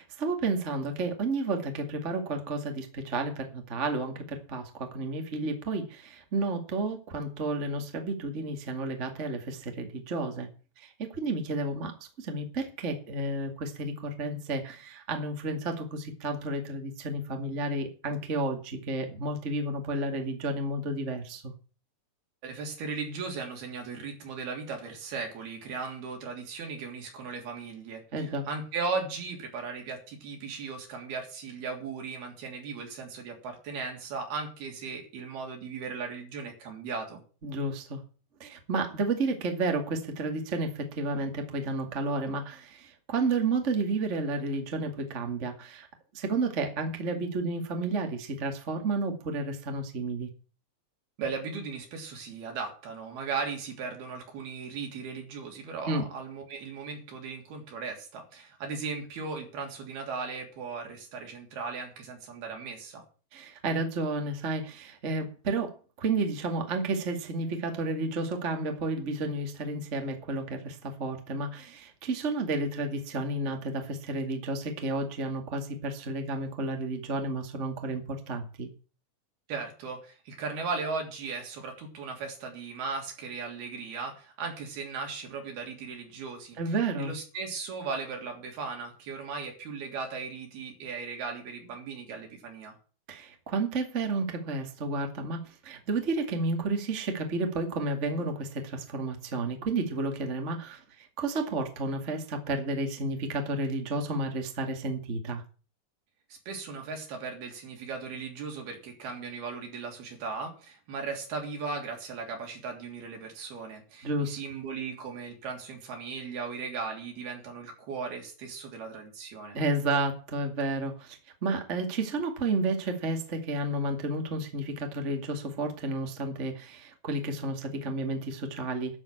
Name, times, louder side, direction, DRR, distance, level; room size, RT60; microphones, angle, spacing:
voice 1, 0.0-10.5 10.8-21.5 28.1-28.5 37.4-38.0 38.4-45.9 46.1-50.3 55.9-56.0 63.3-65.7 66.0-78.7 86.6-87.1 93.1-105.4 114.0-114.4 119.5-129.0, right 2 dB, 25° right, 4 dB, 1.7 m, -31 dB
voice 2, 22.4-37.2 51.2-63.0 79.5-92.7 106.3-119.6, right 4 dB, 70° right, 3 dB, 5.1 m, -37 dB
12.5 x 7.5 x 9.0 m, 0.38 s
omnidirectional pair, 4.6 m